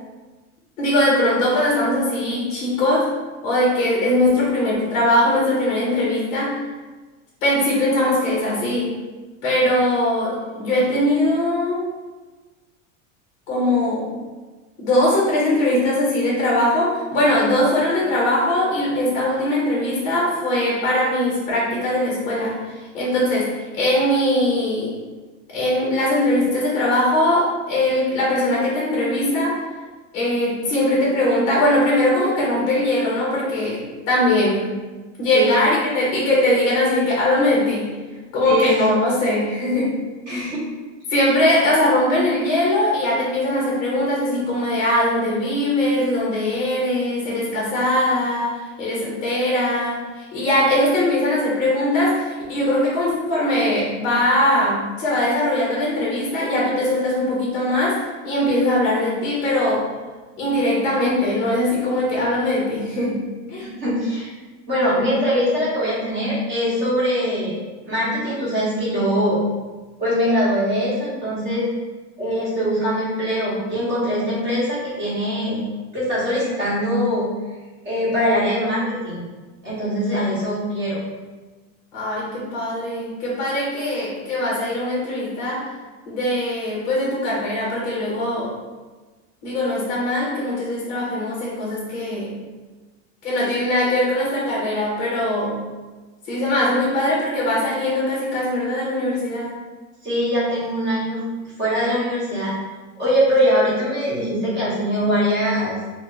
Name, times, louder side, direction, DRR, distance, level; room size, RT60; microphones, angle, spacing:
voice 1, 0.8-3.0 3.4-6.6 7.4-8.9 9.4-11.8 13.5-14.1 14.8-24.9 25.5-29.5 30.1-33.8 34.1-34.7 35.2-37.9 38.3-39.9 40.3-40.5 41.1-57.9 58.2-59.8 60.4-63.2 63.5-63.7 81.9-85.6 86.1-88.5 89.4-92.3 93.2-95.6 96.3-99.5, left 1 dB, 25° left, -5 dB, 0.5 m, -21 dB
voice 2, 40.3-40.6 63.6-64.3 64.7-67.5 67.9-69.4 70.0-71.7 72.2-77.4 77.8-79.2 79.6-81.0 100.0-101.2 101.6-102.6 103.0-105.7, equal, 30° right, -8 dB, 1.1 m, -22 dB
2.8 x 2.0 x 3.4 m, 1.3 s
supercardioid pair, 175°, 37 cm